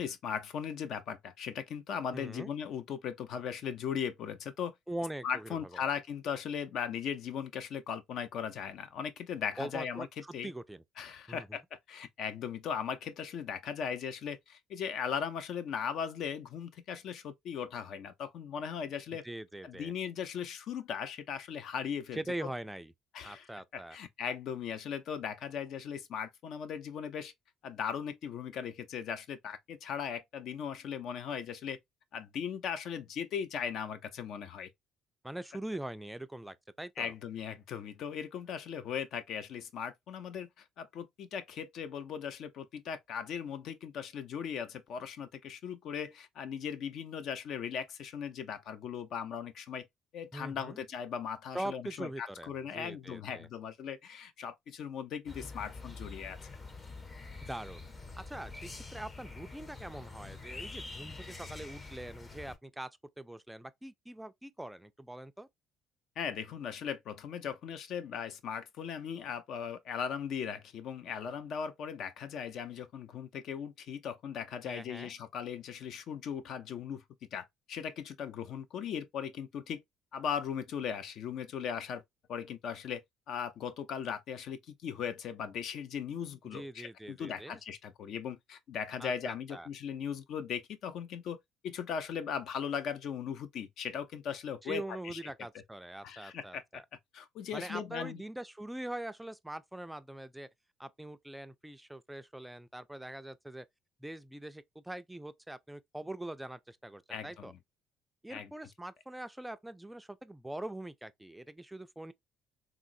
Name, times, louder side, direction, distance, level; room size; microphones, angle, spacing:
voice 1, 0.0-4.7 5.2-10.1 10.3-10.5 11.0-19.2 19.6-22.5 23.1-23.5 23.7-27.3 27.6-31.8 32.1-34.7 37.0-49.9 50.1-56.4 66.2-77.0 77.3-79.8 80.1-82.0 82.3-91.4 91.6-95.2 96.0-96.8 97.1-98.2 107.1-107.6 108.3-108.5, left 7 dB, 65° left, 0.5 m, -38 dB
voice 2, 2.1-2.5 4.9-5.8 9.6-10.8 11.3-11.6 19.2-19.9 22.1-22.9 23.2-24.0 35.2-37.1 50.3-50.8 51.5-53.5 57.4-57.8 58.2-65.5 74.7-75.1 86.5-87.6 89.0-89.7 94.6-96.8 97.5-100.5 100.8-103.6 104.0-107.5 108.2-112.1, right 1 dB, 5° right, 0.3 m, -43 dB
sound 1, 55.3-62.6, left 3 dB, 25° left, 0.7 m, -46 dB
3.6 x 2.0 x 2.4 m
cardioid pair, 95°, 0 cm